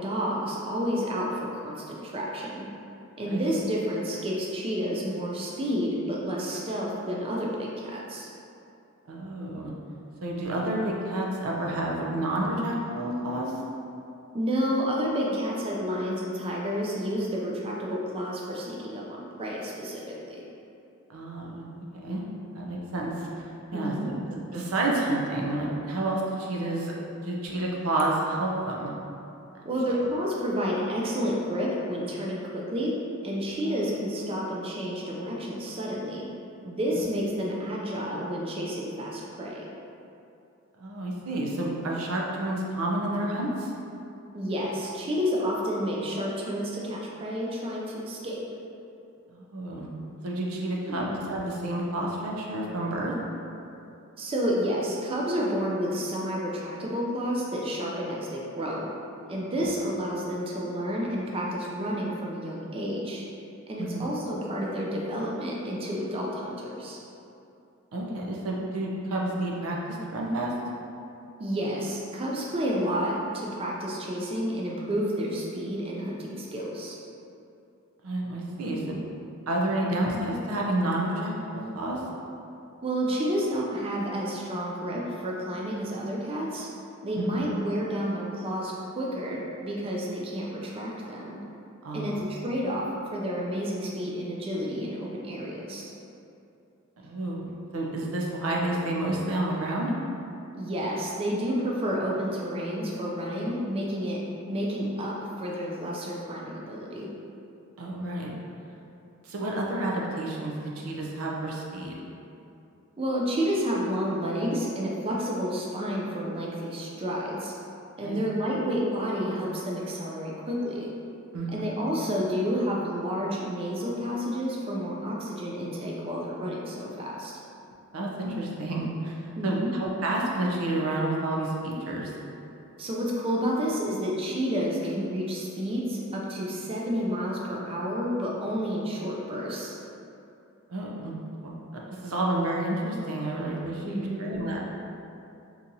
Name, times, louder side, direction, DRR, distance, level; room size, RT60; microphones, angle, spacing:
voice 1, 0.0-2.7 3.2-8.3 14.3-20.4 23.7-24.1 29.6-32.9 33.2-36.2 36.6-39.7 44.3-48.4 50.7-51.1 54.2-58.9 59.3-63.2 63.7-67.0 71.4-77.0 82.8-86.7 87.0-91.4 91.9-95.9 100.5-104.2 104.5-107.1 113.0-117.5 118.0-120.9 121.5-127.3 129.4-129.7 132.8-139.7 143.8-144.3, equal, 25° right, -3 dB, 0.4 m, -30 dB
voice 2, 9.1-9.7 10.2-13.5 21.1-21.7 22.0-22.2 22.5-23.9 24.3-26.9 27.2-28.9 29.5-30.0 40.8-43.7 49.3-49.9 50.2-53.1 59.6-59.7 63.8-64.1 67.9-70.5 78.0-79.0 79.5-82.0 87.1-87.4 91.8-92.3 97.0-99.9 107.8-108.3 109.2-111.9 118.0-118.2 121.3-121.7 127.9-132.1 140.7-141.1 141.4-144.6, right 1 dB, 85° right, -2 dB, 0.5 m, -30 dB
3.8 x 2.8 x 2.6 m, 2.7 s
head